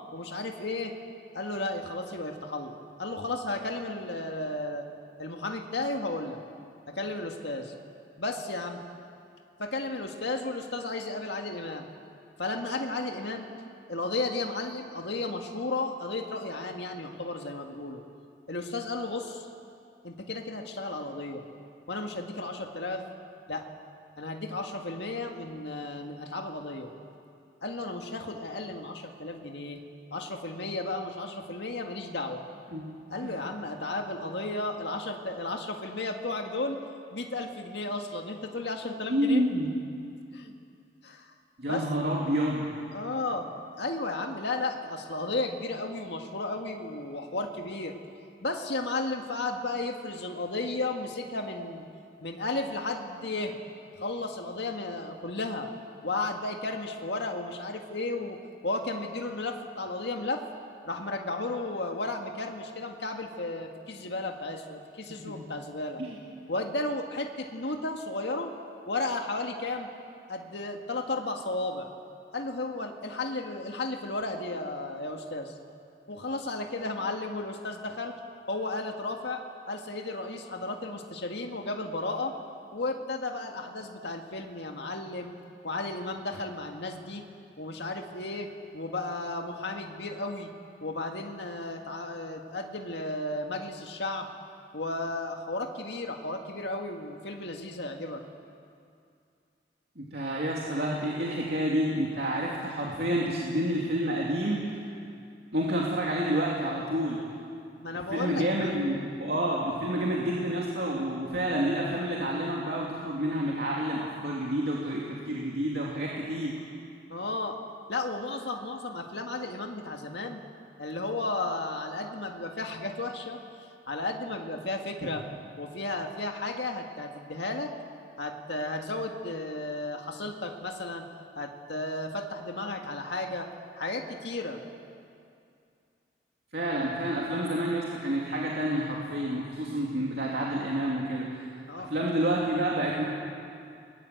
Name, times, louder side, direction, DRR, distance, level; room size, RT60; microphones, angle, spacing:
voice 1, 0.1-0.9 1.3-4.9 5.2-6.4 6.9-7.7 8.2-8.8 9.6-11.9 12.4-13.5 13.9-18.0 18.5-19.5 20.0-21.4 21.9-23.0 23.5-23.6 24.2-26.9 27.6-29.8 30.1-32.4 33.1-36.8 37.1-39.5 40.3-40.5 41.0-41.3 41.7-41.8 42.9-43.5 43.8-47.9 48.4-51.9 52.2-53.6 54.0-55.7 56.0-58.4 58.6-60.4 60.8-66.0 66.5-68.5 68.9-69.9 70.3-71.9 72.3-75.5 76.1-78.1 78.5-82.3 82.7-85.3 85.6-87.3 87.6-90.5 90.8-94.3 94.7-98.2 107.7-108.7 117.1-117.6 117.9-120.4 120.8-123.4 123.9-125.2 125.6-127.7 128.2-131.1 131.4-133.5 133.8-134.6 141.7-141.9, left 2 dB, 75° left, 3 dB, 1.9 m, -34 dB
voice 2, 39.1-39.7 41.6-42.7 65.1-65.5 66.0-66.2 100.0-104.8 105.5-107.2 108.1-116.5 125.0-125.1 136.5-141.5 141.9-143.0, right 1 dB, 65° right, -3 dB, 2.9 m, -29 dB
29.0 x 22.0 x 7.9 m, 2.4 s
head